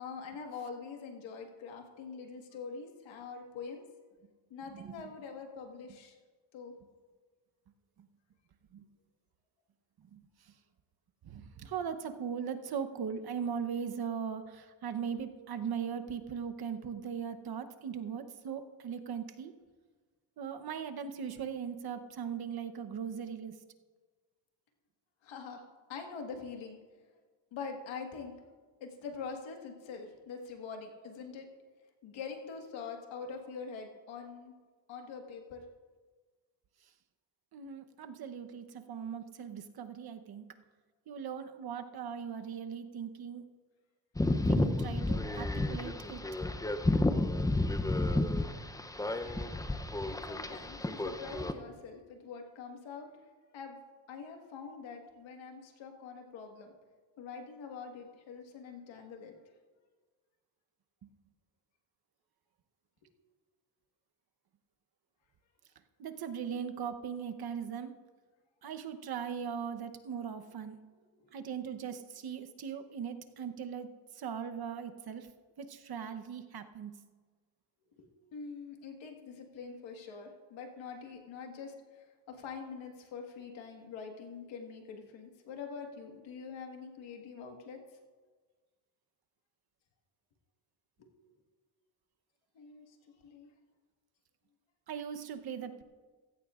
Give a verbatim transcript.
Uh, and I've always enjoyed crafting little stories or poems. Nothing I would ever publish, though. Oh, that's a cool. That's so cool. I am always uh, admire admire people who can put their thoughts into words so eloquently. Uh, my attempts usually ends up sounding like a grocery list. Haha, I know the feeling. But I think it's the process itself that's rewarding, isn't it? Getting those thoughts out of your head on onto a paper. Mhm, absolutely, it's a form of self-discovery. I think you learn what uh, you are really thinking when you try to articulate it. uh, get uh, with the time for simple, simple Surprise uh, yourself with what comes out. I've, I have found that when I'm stuck on a problem, writing about it helps and untangle it. That's a brilliant copying mechanism. I should try uh, that more often. I tend to just stew, stew in it until it solves uh, itself, which rarely happens. Mm, it takes discipline for sure, but not e- not just a five minutes for free time writing can make a difference. What about you? Do you have any creative outlets? I used to play. I used to play the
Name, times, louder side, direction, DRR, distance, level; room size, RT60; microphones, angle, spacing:
voice 1, 0.0-3.8 4.5-6.1 6.5-6.7 25.2-26.8 27.5-28.3 28.8-31.5 32.0-34.5 34.9-35.6 49.0-49.7 50.1-53.1 53.5-53.8 54.1-56.7 57.2-59.3 71.2-71.3 78.0-87.8 91.0-91.1 92.5-93.0 93.2-93.5, left 5 dB, 90° left, 3 dB, 1.7 m, -44 dB
voice 2, 10.0-10.5 11.2-19.5 20.4-23.6 37.5-40.5 41.1-43.5 44.4-46.2 66.0-68.0 68.6-70.9 71.3-75.3 75.6-77.0 94.9-95.8, right 7 dB, 55° right, 8 dB, 0.9 m, -39 dB
sound 1, 44.2-51.5, left 2 dB, 10° left, 0.6 m, -31 dB
15.5 x 14.5 x 2.5 m, 1.4 s
cardioid pair, 105°, 44 cm